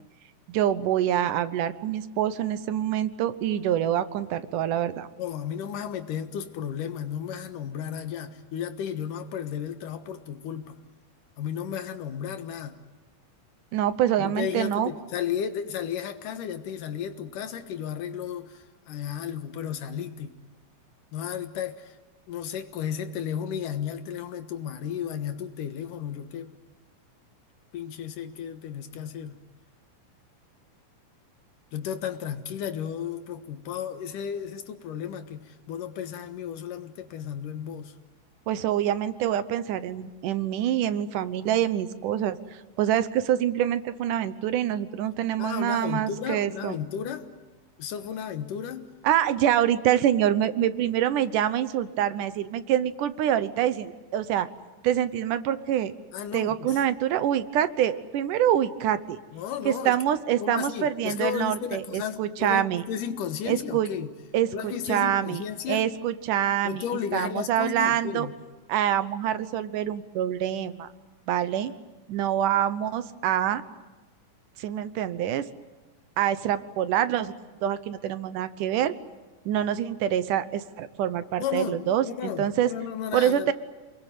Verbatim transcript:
Yo voy a hablar con mi esposo en este momento y yo le voy a contar toda la verdad. No, a mí no me vas a meter en tus problemas, no me vas a nombrar allá. Yo ya te dije, yo no voy a perder el trabajo por tu culpa. A mí no me vas a nombrar nada. No, pues Yo te dije obviamente antes de no. salí de, de- salí de esa casa, ya te dije, salí de tu casa que yo arreglo allá algo, pero salite. No, ahorita, no sé, coge ese teléfono y daña el teléfono de tu marido, daña tu teléfono, yo qué pinche sé que tenés que hacer. Yo estoy tan tranquila, yo preocupado, ese, ese es tu problema, que vos no pensás en mí, vos solamente pensando en vos. Pues obviamente voy a pensar en, en mí y en mi familia y en mis cosas. Pues sabes que esto simplemente fue una aventura y nosotros no tenemos Ah, una nada más aventura, que una esto. aventura, eso fue una aventura. Ah, ya ahorita el señor me, me- primero me llama a insultarme, a decirme que es mi culpa y ahorita diciendo, o sea, te sentís mal porque Ah, te no, digo que es una pues, aventura, ubícate, primero ubícate, no, que no, es que, estamos, ¿cómo estamos así? Es que perdiendo vos el viste las norte, cosas, vos la viste escúchame, sin conciencia, ¿o escu- qué? ¿Vos la viste sin escúchame, conciencia? Yo te escúchame, obligás a hacer estamos las cosas, ¿o hablando, qué? ah, vamos a resolver un problema, ¿vale? No vamos a, ¿sí me entendés? A extrapolar, los dos aquí no tenemos nada que ver, no nos interesa estar- formar No, parte de los no, no, dos, no, no, entonces, no, no, no, por eso te, nada.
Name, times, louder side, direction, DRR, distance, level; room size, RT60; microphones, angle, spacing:
voice 1, 0.5-5.1 13.7-14.9 38.5-42.4 42.8-46.8 49.0-54.5 54.8-55.9 56.3-59.2 59.7-62.8 63.5-63.9 64.3-66.8 67.1-68.3 68.7-70.9 71.3-71.7 72.1-73.6 74.6-75.5 76.2-77.3 77.6-78.9 79.5-82.7 83.1-83.5, right 11 dB, 75° right, 13 dB, 2.5 m, -26 dB
voice 2, 5.2-10.8 11.4-12.8 14.2-20.3 21.1-22.0 22.3-26.5 27.7-29.4 31.7-37.9 45.4-47.3 47.8-48.9 56.1-56.8 59.3-59.9 60.4-64.1 64.5-65.9 66.6-68.3 81.4-83.5, left 8 dB, 80° left, 9 dB, 2.9 m, -33 dB
28.5 x 21.5 x 9.3 m, 1.2 s
omnidirectional pair, 3.7 m